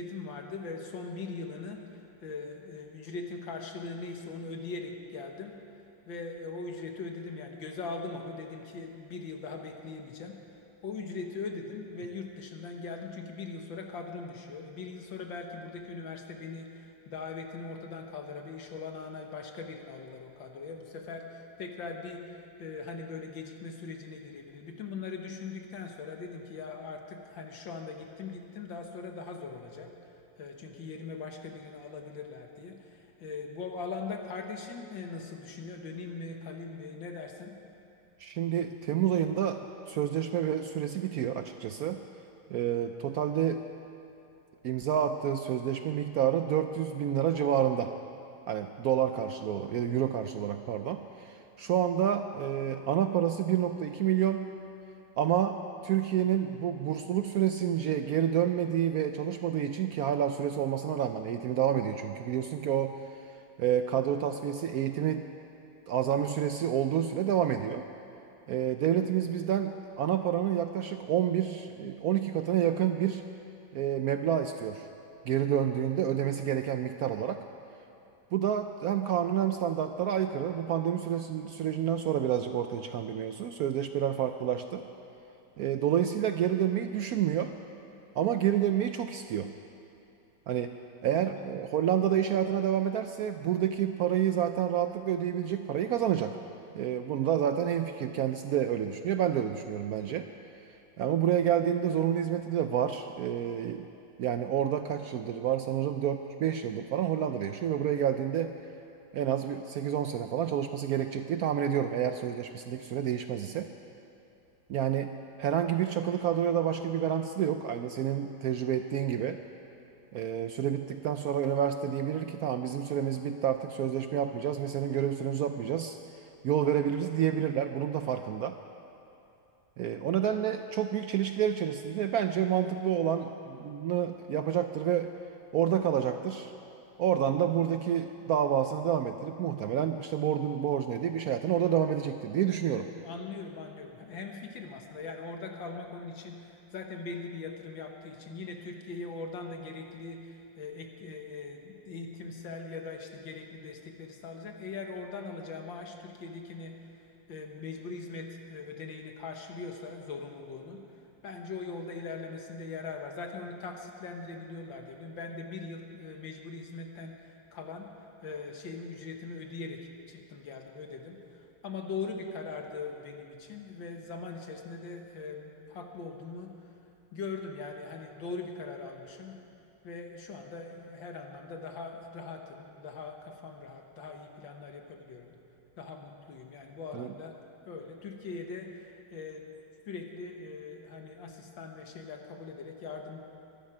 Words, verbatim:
vardı ve son bir yılını e, e, ücretin karşılığı neyse onu ödeyerek geldim ve e, o ücreti ödedim, yani göze aldım onu, dedim ki bir yıl daha bekleyemeyeceğim. O ücreti ödedim ve yurt dışından geldim çünkü bir yıl sonra kadrom düşüyor. Bir yıl sonra belki buradaki üniversite beni davetini ortadan kaldırabilir, iş olanağına başka bir alırlar o kadroya. Bu sefer tekrar bir e, hani böyle gecikme sürecine girebilir. Bütün bunları düşündükten sonra dedim ki ya artık hani şu anda gittim gittim daha sonra daha zor olacak. E, çünkü yerime başka birini alabilirler diye. E, bu alanda kardeşin e, nasıl düşünüyor? Döneyim mi, kalayım mı? Ne dersin? Şimdi Temmuz ayında sözleşme ve süresi bitiyor açıkçası. E, totalde imza attığı sözleşme miktarı dört yüz bin lira civarında. Yani dolar karşılığı olarak ya da euro karşılığı olarak pardon. Şu anda e, ana parası bir nokta iki milyon ama Türkiye'nin bu bursluluk süresince geri dönmediği ve çalışmadığı için, ki hala süresi olmasına rağmen eğitimi devam ediyor çünkü biliyorsun ki o e, kadro tasfiyesi eğitimi azami süresi olduğu süre devam ediyor. E, devletimiz bizden ana paranın yaklaşık on bir on iki katına yakın bir e, meblağ istiyor. Geri döndüğünde ödemesi gereken miktar olarak. Bu da hem kanun hem standartlara aykırı. Bu pandemi süresi, sürecinden sonra birazcık ortaya çıkan bir mevzu. Sözleşmeler farklılaştı. E, dolayısıyla geri dönmeyi düşünmüyor. Ama geri dönmeyi çok istiyor. Hani eğer Hollanda'da iş hayatına devam ederse buradaki parayı zaten rahatlıkla ödeyebilecek parayı kazanacak. E, bunu da zaten hemfikir. Kendisi de öyle düşünüyor. Ben de öyle düşünüyorum bence. Ama buraya geldiğinde zorunlu hizmeti de var. E, yani orada kaç yıldır var? Sanırım dört beş yıldır falan Hollanda'da yaşıyor ve buraya geldiğinde en az sekiz on sene falan çalışması gerekecek diye tahmin ediyorum. Eğer sözleşmesindeki süre değişmez ise. Yani herhangi bir çakılı kadroya da başka bir garantisi de yok. Aynı senin tecrübe ettiğin gibi. Ee, süre bittikten sonra üniversite diyebilir ki tamam bizim süremiz bitti artık sözleşme yapmayacağız ve senin görev süreni uzatmayacağız. Yol verebiliriz diyebilirler. Bunun da farkında. Ee, o nedenle çok büyük çelişkiler içerisinde bence mantıklı olanı yapacaktır ve orada kalacaktır. Oradan da buradaki davasını devam ettirip muhtemelen işte borcun borcunu ödeyip iş hayatına orada devam edecektir diye düşünüyorum. Anlıyorum, anlıyorum. Hem fikrim aslında. Yani orada kalmak onun için zaten belli bir yatırım yaptığı için yine Türkiye'ye oradan da gerekli e, e, eğitimsel ya da işte gerekli destekleri sağlayacak. Eğer oradan alacağı maaş Türkiye'dekini e, mecburi hizmet ödeneğini karşılıyorsa, zorunluluğunu, bence o yolda ilerlemesinde yarar var. Zaten onu taksitlendirebiliyorlar diye. Ben de bir yıl e, mecburi hizmetten kalan e, şeyin ücretimi ödeyerek çıktım, geldim, ödedim. Ama doğru bir karardı benim için ve zaman içerisinde de e, haklı olduğumu gördüm. Yani hani doğru bir karar almışım ve şu anda her anlamda daha rahatım, daha kafam rahat, daha iyi planlar yapabiliyorum, daha mutluyum. Yani bu alanda öyle. Türkiye'de e, sürekli e, hani asistan ve şeyler kabul ederek yardım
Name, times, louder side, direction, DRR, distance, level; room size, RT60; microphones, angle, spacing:
voice 1, 0.0-5.5 6.1-10.3 10.8-29.9 30.4-37.5 91.2-91.4 142.6-156.7 157.3-160.8 161.2-167.9 168.2-176.5 177.1-179.4 179.8-185.4 185.8-187.4 187.7-189.5 189.9-193.2, left 4 dB, 90° left, 3 dB, 2.1 m, -41 dB
voice 2, 38.2-42.0 42.5-43.6 44.6-47.9 48.5-54.4 55.2-55.6 55.8-65.3 65.9-67.8 68.5-73.2 73.7-74.8 75.3-77.4 78.3-84.8 85.6-87.5 88.1-89.5 90.5-90.7 91.0-96.4 96.7-100.3 101.0-103.9 104.2-108.6 109.1-113.7 114.7-115.1 115.4-119.4 120.1-126.0 126.4-128.6 129.8-135.1 135.5-136.5 137.0-142.9 186.9-187.1, right 10 dB, 75° right, 8 dB, 0.8 m, -29 dB
24.0 x 11.5 x 5.0 m, 2.7 s
omnidirectional pair, 2.0 m